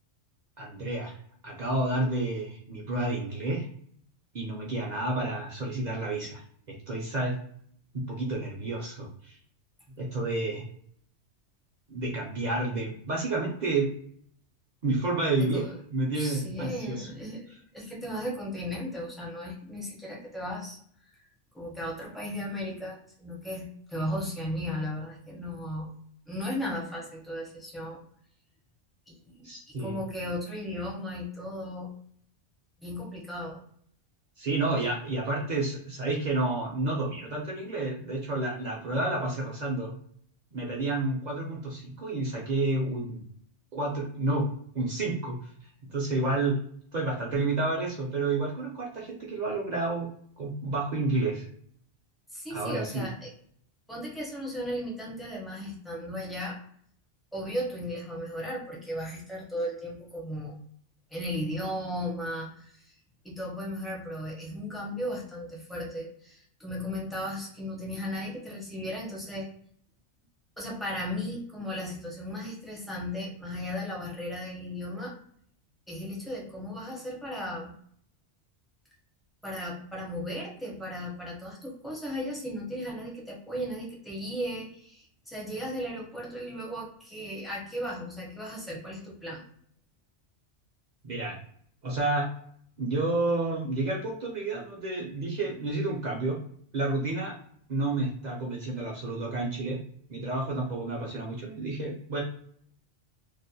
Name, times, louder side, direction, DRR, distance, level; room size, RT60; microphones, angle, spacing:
voice 1, 0.6-1.1 1.4-3.7 4.3-6.4 6.7-7.4 7.9-9.4 10.0-10.7 11.9-13.9 14.8-15.6 15.9-17.1 29.4-30.0 34.4-39.9 40.5-43.2 43.7-44.5 44.7-45.4 45.9-46.6 46.9-50.1 50.4-51.5 52.5-53.1 91.0-91.4 91.8-92.3 92.8-96.4 96.7-97.4 97.7-99.8 100.1-102.2, right 2 dB, 50° right, -2 dB, 0.5 m, -30 dB
voice 2, 15.4-15.8 16.1-20.8 21.5-25.9 26.3-28.0 29.1-29.5 29.8-31.9 32.8-33.6 52.3-53.3 53.9-56.6 57.3-60.6 61.1-63.0 63.2-69.5 70.6-75.1 75.9-77.7 79.4-89.4, equal, ahead, -4 dB, 0.4 m, -36 dB
2.4 x 2.1 x 2.6 m, 0.63 s
omnidirectional pair, 1.2 m